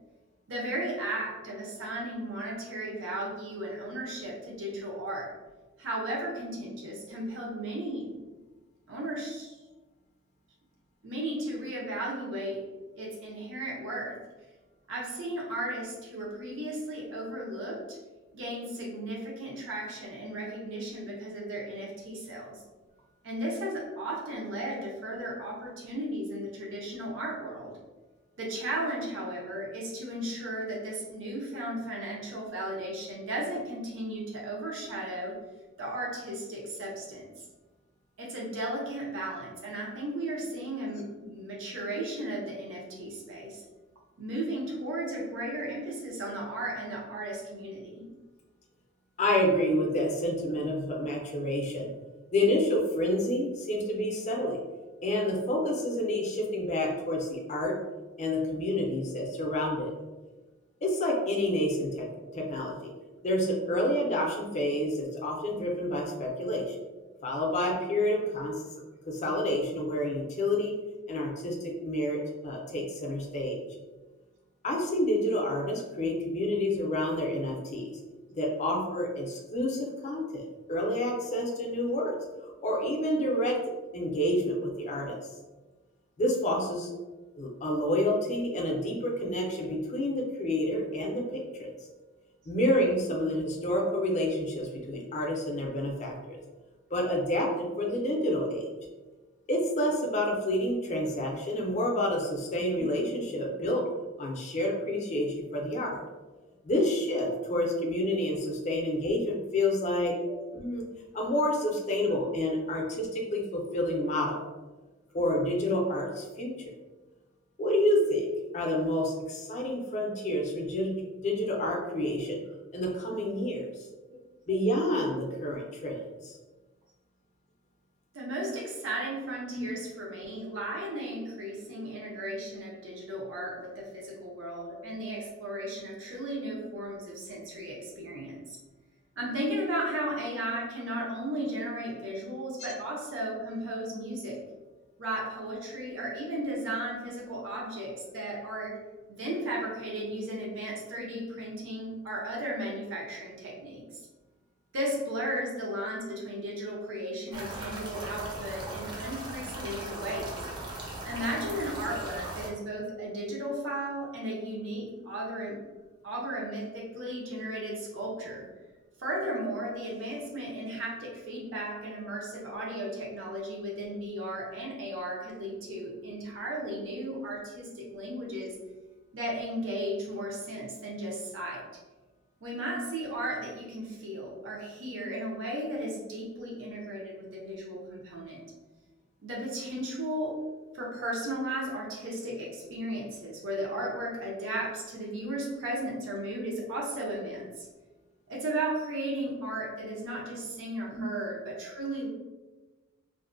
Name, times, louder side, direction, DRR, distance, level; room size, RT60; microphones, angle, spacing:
voice 1, 0.5-5.3 5.8-8.2 8.9-9.6 11.0-12.6 13.0-14.2 14.9-18.0 18.3-22.6 23.2-27.7 28.4-35.4 35.8-37.4 38.2-43.6 44.2-48.1 110.2-110.4 128.1-138.6 139.2-144.4 145.0-148.8 149.1-153.8 154.7-160.4 161.0-165.6 166.0-168.4 169.0-178.6 179.1-181.7 182.4-188.4 189.2-190.4 190.7-197.7 198.3-202.1, right 1 dB, 75° right, -3 dB, 0.6 m, -35 dB
voice 2, 49.2-51.9 52.3-54.6 55.0-57.7 58.2-59.9 60.8-62.9 63.2-66.7 67.2-68.6 69.1-70.7 71.1-73.6 74.6-77.9 78.3-82.2 82.4-83.6 83.9-85.2 86.2-86.9 87.4-91.7 92.5-96.4 96.9-98.7 99.5-103.9 104.2-106.0 106.6-110.2 110.5-110.8 111.1-114.4 115.1-116.7 117.6-118.2 118.5-120.9 121.2-122.4 122.7-123.8 124.5-126.4 200.9-201.0, left 1 dB, 35° left, 0 dB, 0.5 m, -29 dB
sound 1, 157.3-162.5, right 1 dB, 25° right, 0.4 m, -39 dB
2.5 x 2.1 x 2.5 m, 1.2 s
head